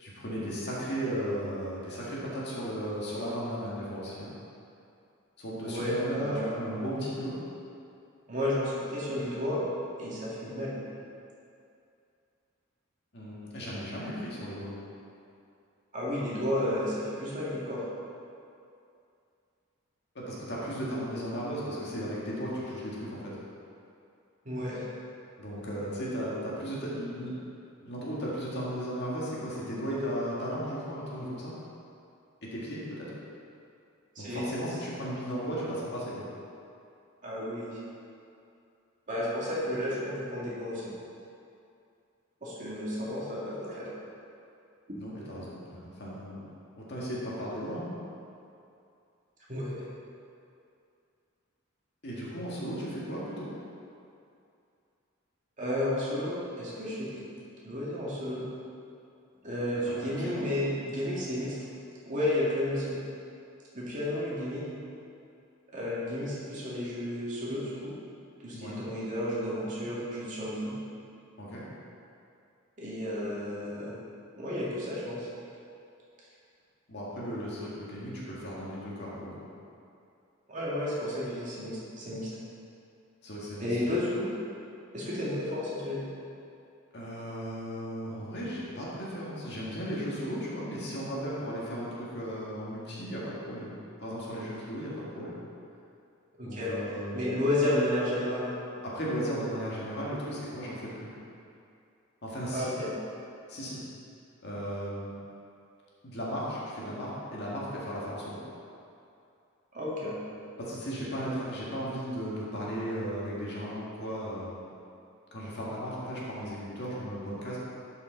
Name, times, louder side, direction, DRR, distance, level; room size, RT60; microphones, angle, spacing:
voice 1, 0.0-4.3 5.4-7.4 13.1-14.7 20.2-23.4 25.4-27.4 27.8-31.5 32.4-33.1 34.2-36.3 44.9-46.5 46.8-48.0 52.0-53.5 59.7-60.5 68.5-68.8 71.4-71.6 76.9-79.3 83.2-83.9 86.9-95.4 96.4-97.2 98.8-101.1 102.2-102.7 103.5-103.8 104.4-105.1 106.0-108.4 110.6-114.6 115.3-117.6, equal, 50° left, -6 dB, 1.9 m, -36 dB
voice 2, 5.6-6.5 8.3-9.6 10.0-10.8 15.9-17.8 24.5-24.8 34.2-34.4 37.2-37.8 39.1-40.8 42.4-43.9 49.5-49.8 55.6-57.2 57.6-58.4 59.4-61.5 62.0-63.0 63.7-64.8 65.7-67.9 68.4-70.7 72.8-73.9 74.3-75.3 80.5-82.3 83.6-84.3 84.9-86.1 96.4-96.7 97.1-98.5 102.5-102.9 109.7-110.2, left 1 dB, 35° right, -8 dB, 2.2 m, -32 dB
11.5 x 5.6 x 4.0 m, 2.5 s
head